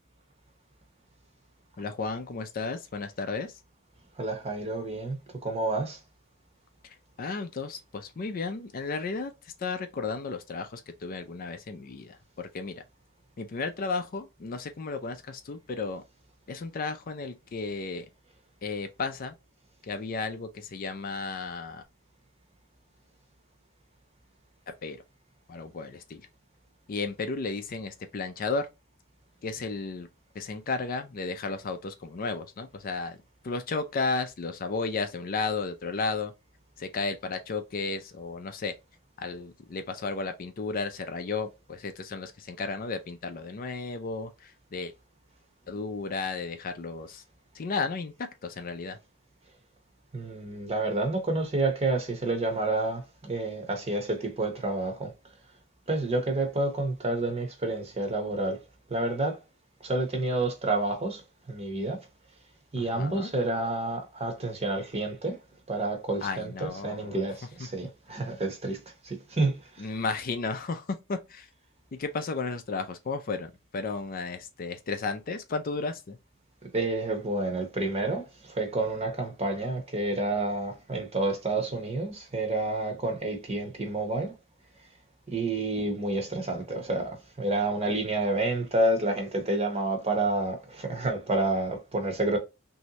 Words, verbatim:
Hola Juan, ¿cómo estás? Buenas tardes. Hola Jairo, bien, ¿tú cómo vas? Ah, entonces, pues muy bien. En la realidad te estaba recordando los trabajos que tuve alguna vez en mi vida. Porque mira, mi primer trabajo, no sé cómo lo conozcas tú, pero es un trabajo en el que eh, pasa que había algo que se llama tapero, o algo por el estilo. Y en Perú le dicen este planchador, que es el que se encarga de dejar los autos como nuevos, ¿no? O sea, tú los chocas, los abollas de un lado, de otro lado, se cae el parachoques o no sé, al, le pasó algo a la pintura, se rayó, pues estos son los que se encargan, ¿no? De pintarlo de nuevo, de dura, de dejarlos sin nada, ¿no? Intactos en realidad. Mm, la verdad no conocía que así se le llamara eh, así a ese tipo de trabajo. Pues yo qué te puedo contar de mi experiencia laboral. La verdad, solo he tenido dos trabajos en mi vida y Ajá, ajá. ambos era atención al cliente para call Ay, centers en no, inglés. Sí, es triste, sí. me imagino. ¿Y qué pasó con esos trabajos? ¿Cómo fueron? ¿Fueron eh, este, estresantes? ¿Cuánto duraste? Eh, bueno, el primero fue con una campaña que era en todo Estados Unidos, era con A T and T Mobile y muy estresante, o sea, era una línea de ventas, la gente te llamaba para, para ponerse grosero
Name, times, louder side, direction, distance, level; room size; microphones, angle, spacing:
voice 1, 1.8-3.5 7.2-9.3 9.6-12.7 13.4-16.0 16.5-18.0 18.6-19.3 19.9-21.8 24.8-25.0 25.5-26.2 26.9-28.7 29.4-30.1 30.4-33.2 33.4-36.3 36.8-38.7 39.2-44.9 45.7-47.2 47.6-48.1 48.4-49.0 62.8-63.3 66.2-67.1 69.8-71.5 72.0-76.2, left 4 dB, 45° left, 0.4 m, -33 dB
voice 2, 4.2-6.0 50.1-55.1 55.9-58.6 58.9-59.4 59.8-61.2 61.5-62.0 62.7-65.4 65.7-68.8 69.0-69.5 76.7-84.3 85.3-92.4, right 2 dB, 30° right, 0.9 m, -29 dB
3.1 x 2.7 x 2.8 m
head